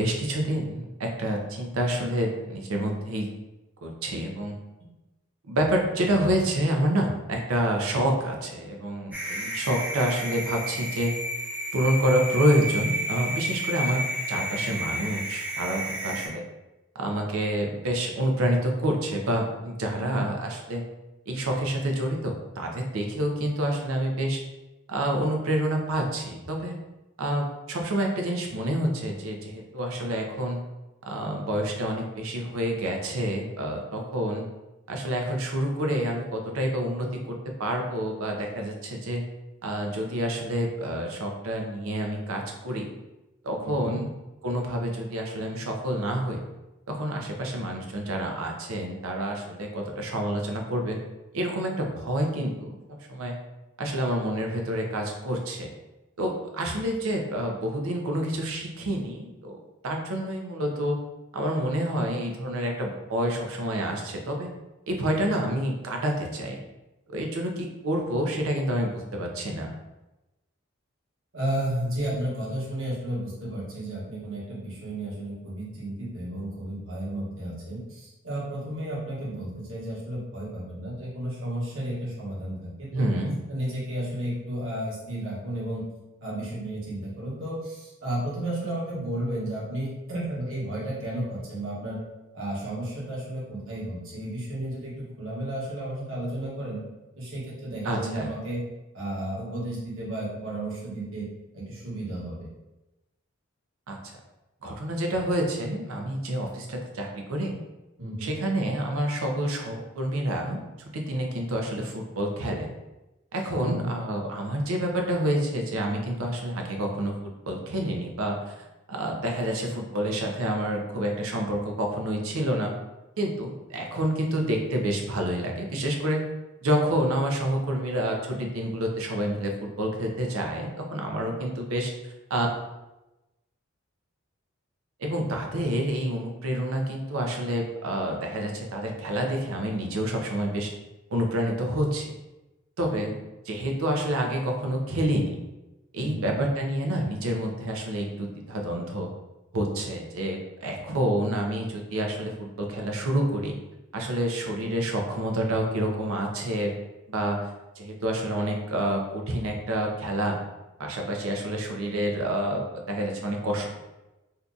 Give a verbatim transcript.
বেশ কিছুদিন একটা চিন্তা আসলে নিজের মধ্যেই করছি এবং ব্যাপার যেটা হয়েছে আমার না একটা শখ আছে এবং এই শখটা আসলে ভাবছি যে পূরণ করা প্রয়োজন। আ বিশেষ করে আমার চারপাশের মানুষ তারাও কিন্তু আসলে আমাকে বেশ অনুপ্রাণিত করছে বা যারা আসলে এই শখের সাথে জড়িত তাদের দেখেও কিন্তু আসলে আমি বেশ আ অনুপ্রেরণা পাচ্ছি। তবে আ সবসময় একটা জিনিস মনে হচ্ছে যে যেহেতু আসলে এখন আ বয়সটা অনেক বেশি হয়ে গেছে, আ তখন আসলে এখন শুরু করে আমি কতটাই বা উন্নতি করতে পারবো বা দেখা যাচ্ছে যে আ যদি আসলে আ শখটা নিয়ে আমি কাজ করি, তখন কোনোভাবে যদি আসলে আমি সফল না হই, তখন আশেপাশের মানুষজন যারা আছেন তারা আসলে কতটা সমালোচনা করবেন, এরকম একটা ভয় কিন্তু সবসময় আসলে আমার মনের ভেতরে কাজ করছে। তো আসলে যে আ বহুদিন কোনো কিছু শিখিনি, তো তার জন্যই মূলত আমার মনে হয় এই ধরনের একটা ভয় সবসময় আসছে। তবে এই ভয়টা না আমি কাটাতে চাই। তো এর জন্য কি করব সেটা কিন্তু আমি বুঝতে পারছি না। আহ জি, আপনার কথা শুনে আসলে বুঝতে পারছি যে আপনি কোনো একটা বিষয় নিয়ে আসলে খুবই চিন্তিত এবং খুবই ভয়ের মধ্যে আছেন। আ প্রথম এই আপনাকে বলতে চাই যে আসলে ভয় পাবেন না। যেকোনো সমস্যারই একটা সমাধান থাকে। তো হুম, নিজেকে আসলে একটু আ স্থির রাখুন এবং আ বিষয়টি নিয়ে চিন্তা করুন। তো আ প্রথম এ আসলে আমাকে বলবেন যে আপনি এই ভয়টা কেন পাচ্ছেন বা আপনার আ সমস্যাটা আসলে কোথায় হচ্ছে? এই বিষয় নিয়ে যদি একটু খোলামেলা আসলে আমার সাথে আলোচনা করেন, তো সেই ক্ষেত্রে দেখা যাবে যে আচ্ছা। আমাকে আ উপদেশ দিতে বা একটু পরামর্শ দিতে একটু সুবিধা হবে। আচ্ছা। ঘটনা যেটা হয়েছে, আমি যে অফিসটাতে চাকরি করি, হু, হু, সেখানে আমার সকল সহকর্মীরা ছুটির দিনে কিন্তু আসলে ফুটবল খেলে। এখন হু, আ আমার যে ব্যাপারটা হয়েছে যে আমি কিন্তু আসলে আগে কখনো ফুটবল খেলিনি বা আ দেখা যাচ্ছে ফুটবলের সাথে আমার খুব একটা সম্পর্ক কখনোই ছিল না। কিন্তু এখন কিন্তু দেখতে বেশ ভালোই লাগে। বিশেষ করে যখন আমার সহকর্মীরা ছুটির দিনগুলোতে সবাই মিলে ফুটবল খেলতে যায়, তখন আমারও কিন্তু বেশ আ এবং তাদের এই অনুপ্রেরণা কিন্তু আসলে আ দেখা যাচ্ছে তাদের খেলা দেখে আমি নিজেও সবসময় বেশ অনুপ্রাণিত হচ্ছি। তবে যেহেতু আসলে আগে কখনো খেলিনি, এই ব্যাপারটা নিয়ে না নিজের মধ্যে আসলে একটু দ্বিধাদ্বন্দ্ব হচ্ছে যে এখন আমি যদি আসলে ফুটবল খেলা শুরু করি, আসলে শরীরের সক্ষমতাটাও কিরকম আছে বা যেহেতু আসলে অনেক আ কঠিন একটা খেলা, পাশাপাশি আসলে শরীরের আ দেখা যাচ্ছে অনেক কষ্ট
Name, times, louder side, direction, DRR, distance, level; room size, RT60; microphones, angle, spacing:
voice 1, 0.0-3.3 3.8-4.6 5.5-11.1 11.7-16.4 16.9-20.8 21.3-24.4 24.9-26.8 27.2-30.6 31.1-34.4 34.9-39.2 39.6-42.9 43.4-44.1 44.4-46.4 46.9-51.0 51.3-52.8 53.1-53.3 53.8-55.7 56.2-61.0 61.3-64.5 64.9-66.6 67.1-69.7 82.9-83.4 97.8-98.3 103.9-104.0 104.6-107.5 108.2-112.7 113.3-118.5 118.9-122.7 123.2-126.2 126.6-131.9 132.3-132.5 135.0-140.7 141.1-142.1 142.8-143.2 143.4-145.4 145.9-149.1 149.5-153.5 153.9-156.7 157.1-160.4 160.8-163.7, right 1 dB, 85° right, 2 dB, 0.6 m, -28 dB
sound 1, 9.1-16.3, right 1 dB, 10° right, 0.4 m, -31 dB
voice 2, 19.9-20.3 43.6-44.0 71.3-83.1 83.5-85.8 86.2-92.0 92.3-96.8 97.2-98.6 98.9-101.2 101.5-102.5 108.0-108.3 113.6-113.9 146.0-146.3, right 1 dB, 70° right, -6 dB, 1.2 m, -33 dB
2.8 x 2.3 x 3.7 m, 1.0 s
head